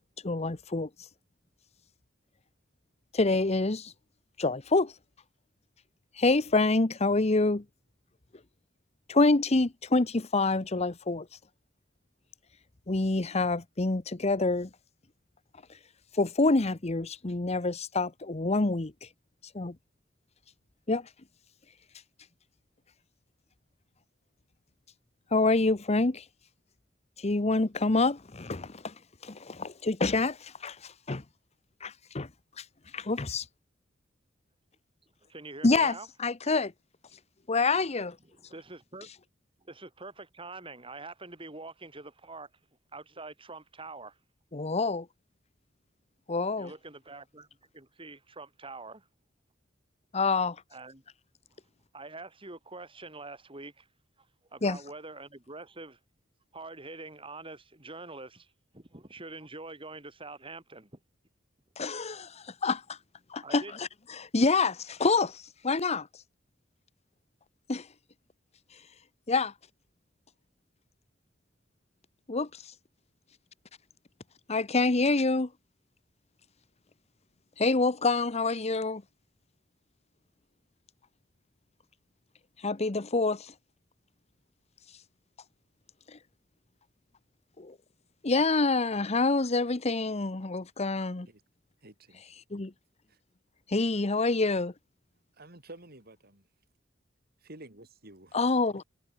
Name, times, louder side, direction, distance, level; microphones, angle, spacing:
voice 1, 0.2-0.9 3.1-3.9 4.4-4.9 6.2-7.6 9.1-11.3 12.9-14.7 16.1-19.1 19.5-19.8 20.9-21.1 25.3-26.2 27.2-28.9 29.2-31.2 31.8-32.3 32.6-32.7 32.9-33.4 35.6-36.7 37.5-38.2 44.5-45.1 46.3-46.7 50.1-50.6 54.6-54.8 61.8-63.0 63.3-66.1 67.7-67.9 69.3-69.5 72.3-72.7 74.5-75.5 77.6-79.0 82.6-83.5 86.1-86.2 87.6-87.8 88.2-91.3 92.5-92.7 93.7-94.7 98.3-98.8, left 3 dB, 35° left, 0.9 m, -27 dB
voice 2, 35.3-36.1 38.3-39.1 39.6-42.5 42.9-44.2 46.6-47.5 47.7-49.1 50.7-51.0 51.9-53.9 54.5-56.0 56.5-61.0 63.4-63.8, right 3 dB, 30° right, 5.0 m, -45 dB
voice 3, 91.8-92.2 93.1-93.2 95.3-96.5 97.4-98.4, right 1 dB, 55° right, 5.8 m, -50 dB
head